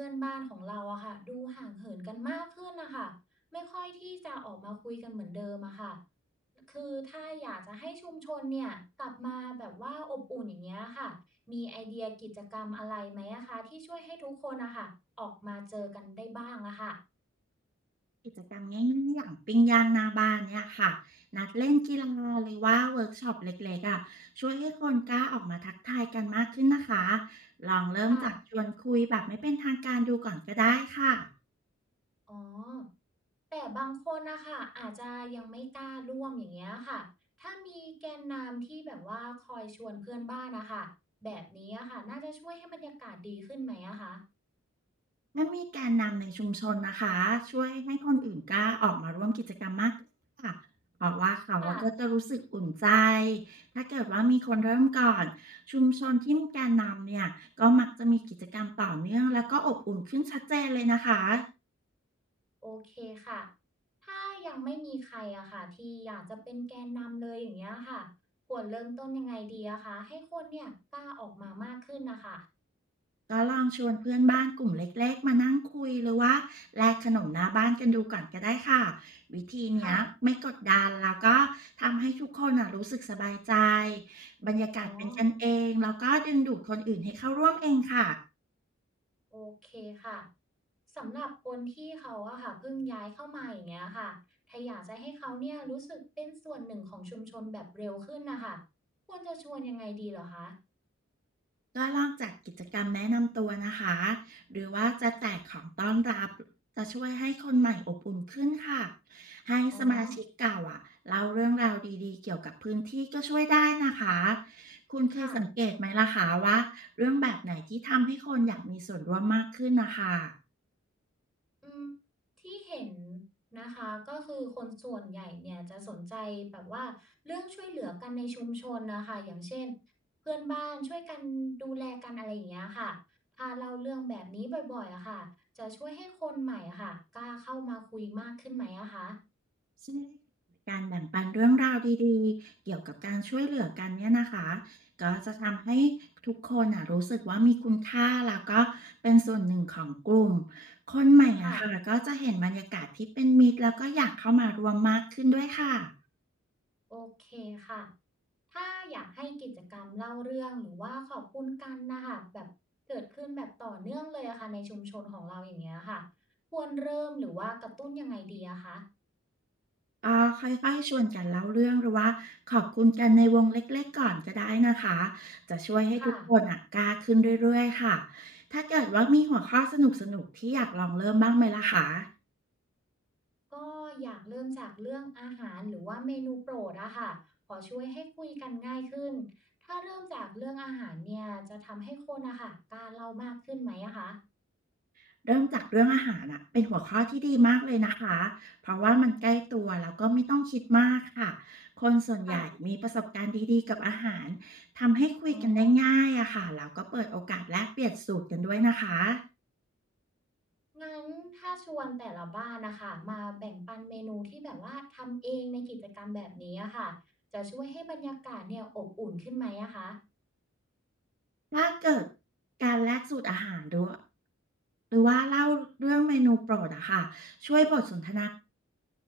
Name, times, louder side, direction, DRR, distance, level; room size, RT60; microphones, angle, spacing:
voice 1, 0.0-3.1 3.5-6.0 6.7-11.1 11.5-14.9 15.2-17.0 28.1-28.3 32.3-32.8 33.5-37.0 37.4-40.9 41.2-44.2 51.6-51.9 62.6-63.5 64.0-68.1 68.5-72.4 79.7-80.1 84.7-85.2 89.3-90.2 90.9-94.1 94.5-98.6 99.1-100.5 109.7-110.2 115.1-115.4 121.6-121.9 122.4-123.2 123.5-129.7 130.3-133.0 133.4-135.3 135.6-139.2 151.4-151.6 156.9-157.9 158.5-162.5 162.9-166.0 166.5-168.8 176.0-176.3 183.5-187.2 187.5-189.3 189.6-194.2 202.3-202.5 205.3-205.7 210.7-216.9 217.3-220.0, right 1 dB, ahead, 2 dB, 7.2 m, -40 dB
voice 2, 18.5-21.0 21.3-31.3 45.3-49.9 50.4-50.5 51.0-58.2 58.5-61.4 73.3-88.2 101.7-102.3 102.6-106.3 106.8-120.3 139.9-140.1 140.7-145.9 146.3-155.9 170.0-182.1 195.2-209.2 221.5-222.1 222.6-224.0 224.9-228.3, right 2 dB, 45° right, 3 dB, 1.1 m, -27 dB
16.5 x 12.5 x 2.3 m, 0.26 s
head